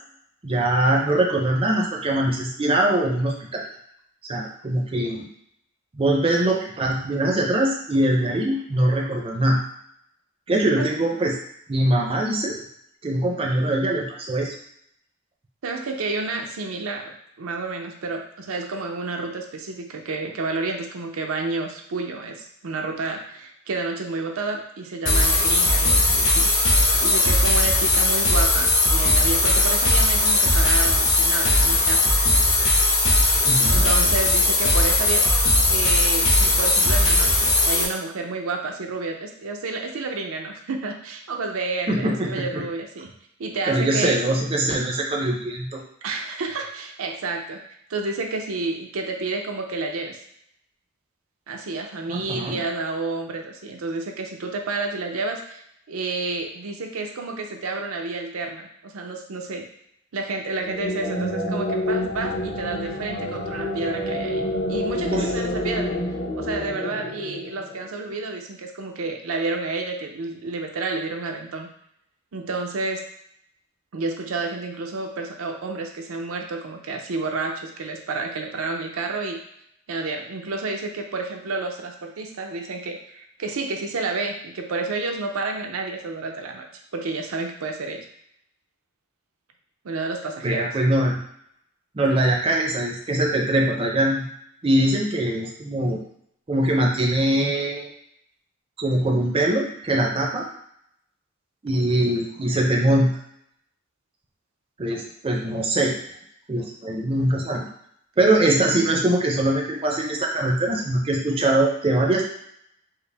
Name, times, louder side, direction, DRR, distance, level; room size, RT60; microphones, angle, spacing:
voice 1, 0.4-3.6 4.2-5.3 5.9-9.6 10.5-11.3 11.7-12.6 13.0-14.5 33.4-33.9 41.9-42.6 43.6-45.8 52.1-52.6 65.1-65.3 90.4-91.2 91.9-94.3 94.6-96.0 96.5-97.9 98.8-100.4 101.6-103.1 104.8-105.9 106.5-107.7 108.2-112.3, right 1 dB, 25° right, 0 dB, 0.5 m, -22 dB
voice 2, 15.6-26.5 27.0-32.2 33.3-35.3 35.7-43.1 43.4-44.2 46.0-47.6 47.9-50.2 51.5-55.6 55.9-59.7 60.1-65.9 66.4-71.7 72.3-73.1 73.9-79.4 79.9-86.7 86.9-88.1 89.8-90.7, right 3 dB, 85° right, 3 dB, 0.5 m, -30 dB
sound 1, 25.1-37.9, left 2 dB, 65° left, 1.1 m, -18 dB
sound 2, 60.5-68.0, left 1 dB, 40° left, 0.6 m, -28 dB
4.7 x 2.0 x 3.3 m, 0.72 s
head